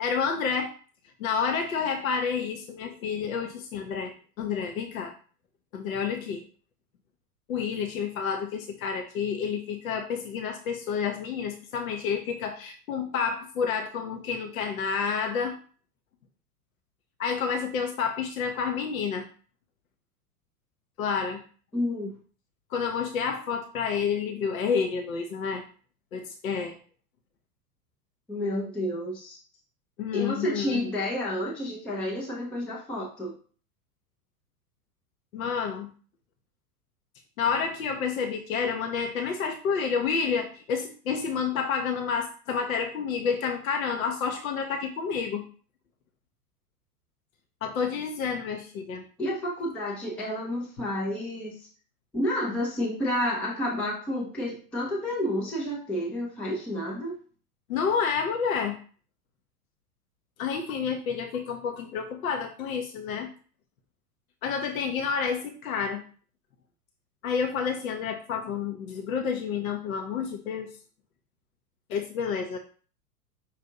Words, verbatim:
era o André. Na hora que eu reparei isso, minha filha, eu disse assim, André, André, vem cá. André, olha aqui. O William tinha me falado que esse cara aqui, ele fica perseguindo as pessoas, as meninas, principalmente. Ele fica com um papo furado como quem não quer nada. Aí começa a ter uns papos estranhos com as meninas. Claro. Hum. Quando eu mostrei a foto pra ele, ele viu. É ele, Heloísa, né? Eu disse, é. Meu Deus. Hum, e você hum. tinha ideia antes de que era ele, só depois da foto? Mano, na hora que eu percebi que era, eu mandei até mensagem pro William. William, esse, esse mano tá pagando essa matéria comigo, ele tá me encarando. A sorte quando ele tá aqui comigo. Só tô dizendo, minha filha. E a faculdade, ela não faz nada, assim, pra acabar com... Porque tanta denúncia já teve, não faz nada. Não é, mulher. Aí, enfim, minha filha fica um pouquinho preocupada com isso, né? Mas eu tentei ignorar esse cara. Aí eu falei assim, André, por favor, não desgruda de mim não, pelo amor de Deus. Esse, beleza.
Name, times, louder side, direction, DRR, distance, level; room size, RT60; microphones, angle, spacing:
voice 1, 0.0-0.7 1.2-5.1 5.7-6.4 7.5-15.5 17.2-19.2 21.0-21.4 22.7-25.6 26.1-26.7 30.0-30.8 35.3-35.9 37.4-45.4 47.6-49.0 57.7-58.8 60.4-63.3 64.4-66.0 67.2-70.7 71.9-72.6, left 6 dB, 60° left, 4 dB, 0.7 m, -29 dB
voice 2, 21.7-22.2 28.3-29.4 30.1-33.3 49.2-51.7 52.1-57.2, left 1 dB, 5° left, -4 dB, 0.4 m, -30 dB
5.6 x 2.5 x 3.7 m, 0.40 s
figure-of-eight pair, 95°, 47 cm